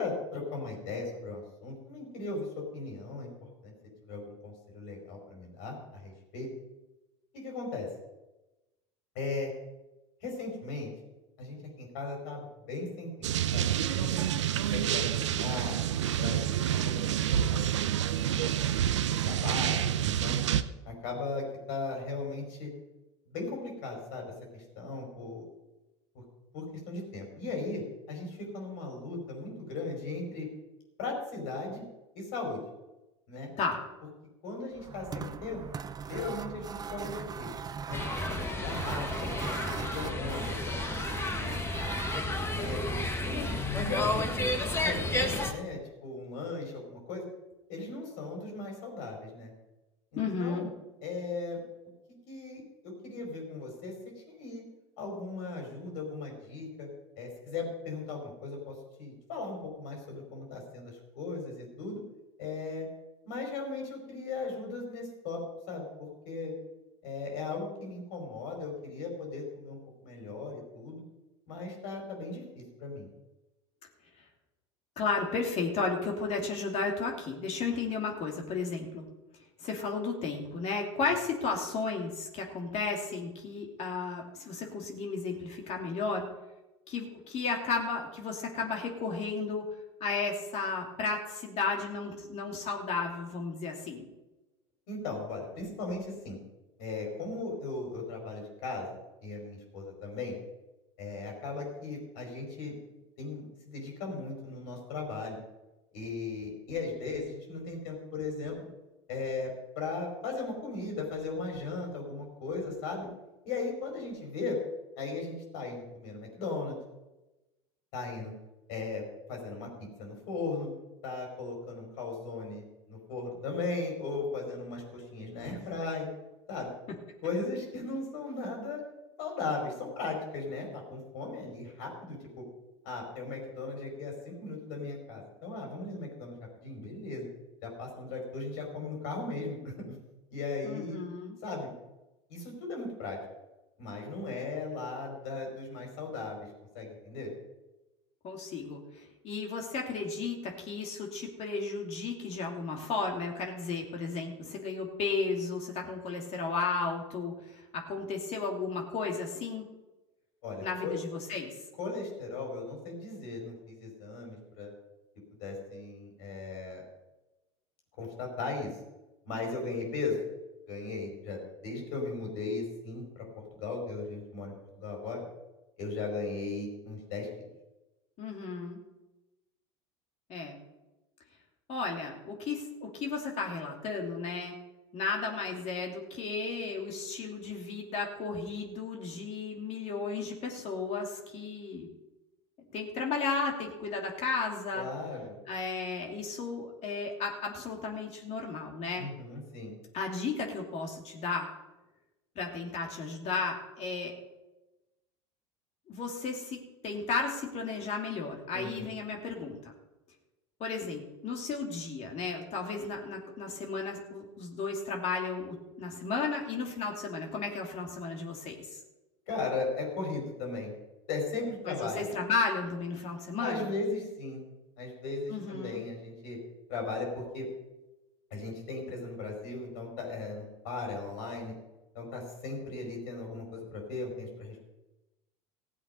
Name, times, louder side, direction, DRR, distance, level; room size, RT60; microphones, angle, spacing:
voice 1, 0.0-3.3 3.6-3.7 4.0-6.5 7.3-7.9 9.1-9.5 10.2-10.9 11.4-13.7 13.9-14.1 14.7-15.8 16.2-18.0 18.3-18.4 19.1-20.4 20.8-22.7 23.3-25.4 26.5-27.8 28.1-30.5 31.0-31.8 32.1-32.6 33.3-33.5 34.4-35.6 36.0-37.5 37.9-38.0 38.3-40.6 40.8-41.5 42.5-43.0 43.3-47.2 47.7-49.5 50.1-50.7 51.0-51.6 52.3-53.9 54.3-54.6 55.0-56.9 57.2-62.0 62.4-62.9 63.2-66.5 67.0-71.0 71.5-73.1 94.9-96.4 96.8-98.9 99.2-100.4 101.0-102.7 103.2-105.4 105.9-108.6 109.1-113.1 113.4-114.6 115.0-116.8 117.9-118.3 118.7-119.0 119.3-120.7 121.0-126.1 126.5-126.7 127.2-128.8 129.2-132.4 132.8-137.3 137.6-140.0 140.3-141.0 141.4-141.7 142.3-143.2 143.8-146.5 146.7-147.3 160.4-161.0 161.8-164.7 165.3-166.8 168.0-168.7 169.2-170.2 170.7-173.2 173.5-175.2 175.8-177.3 194.7-195.4 199.0-199.7 208.5-208.9 219.3-220.7 221.1-222.1 223.4-224.4 224.8-226.4 226.7-227.5 228.3-231.5 231.9-234.6, left 3 dB, 65° left, 1 dB, 5.0 m, -37 dB
sound 1, 13.2-20.6, right 10 dB, 80° right, 0.6 m, -28 dB
sound 2, 34.7-44.1, right 6 dB, 25° right, 0.6 m, -40 dB
sound 3, 37.9-45.5, left 2 dB, 15° left, 1.6 m, -32 dB
voice 2, 50.2-50.7 75.0-79.0 79.6-86.3 86.9-89.7 90.0-94.0 140.6-141.4 148.2-159.7 160.6-161.5 178.2-178.8 180.3-180.6 181.7-184.5 184.9-191.9 192.7-194.9 195.5-199.1 199.9-201.5 202.4-204.1 205.9-209.7 210.6-218.8 221.6-223.7 225.3-225.8, left 4 dB, 45° left, 1 dB, 2.8 m, -34 dB
16.0 x 8.0 x 5.5 m, 1.0 s
hypercardioid pair, 80°, 15 cm